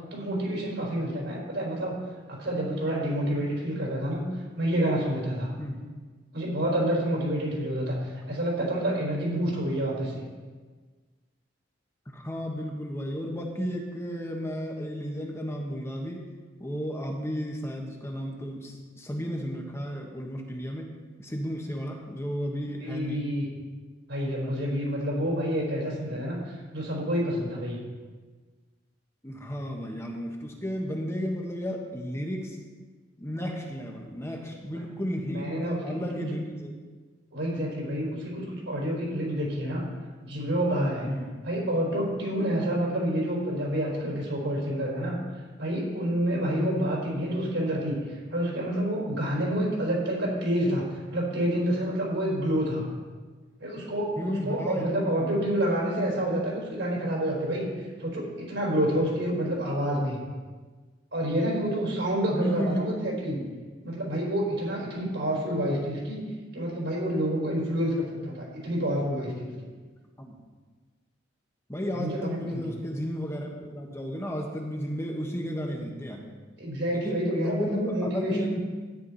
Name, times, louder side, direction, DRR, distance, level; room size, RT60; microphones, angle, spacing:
voice 1, 0.1-1.9 2.3-4.2 4.6-5.5 6.3-10.2 22.8-23.5 24.1-27.8 35.3-35.9 37.3-39.8 40.2-41.1 41.4-45.2 45.6-50.8 51.1-52.9 53.6-57.7 58.0-60.2 61.1-63.4 63.8-66.2 66.5-69.7 71.9-72.6 76.6-78.6, equal, 75° right, -3 dB, 4.3 m, -28 dB
voice 2, 12.1-16.2 16.6-20.9 21.2-23.2 24.4-24.7 29.2-32.6 33.2-36.7 41.0-41.3 46.4-46.8 54.2-55.3 60.1-60.2 62.3-63.5 70.2-70.4 71.7-76.2 76.9-78.6, equal, 15° left, 1 dB, 1.5 m, -33 dB
13.0 x 10.0 x 4.2 m, 1.4 s
head